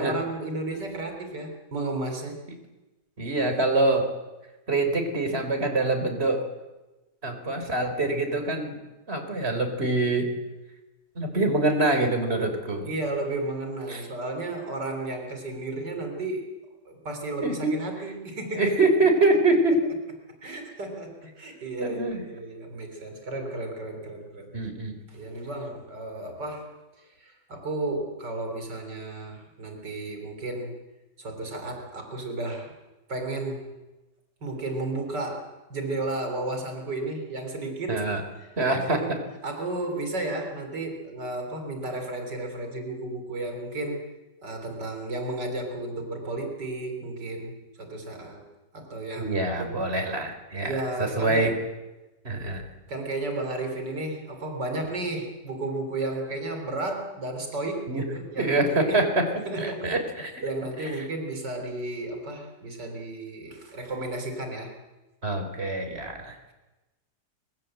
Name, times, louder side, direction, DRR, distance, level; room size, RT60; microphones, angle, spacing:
voice 1, 0.0-2.4 12.3-16.5 16.9-18.9 20.4-24.5 25.1-26.8 27.2-30.8 31.2-32.7 33.1-33.7 34.4-38.1 38.4-38.5 38.9-39.2 39.4-44.0 44.4-47.5 47.8-48.4 48.7-49.9 50.6-51.5 52.9-59.0 59.4-60.0 60.4-64.8, right 2 dB, 85° right, 4 dB, 4.2 m, -33 dB
voice 2, 3.2-4.1 4.7-6.4 7.2-8.8 9.1-10.3 11.2-12.9 13.9-14.0 17.4-17.7 18.6-19.8 21.8-22.2 24.5-25.0 37.9-38.2 38.6-39.0 49.2-50.8 51.2-51.6 52.2-52.6 57.9-58.0 58.4-59.3 59.6-60.5 61.0-61.1 65.2-66.4, right 2 dB, 35° right, 5 dB, 4.3 m, -25 dB
26.0 x 21.5 x 7.9 m, 1.1 s
omnidirectional pair, 1.8 m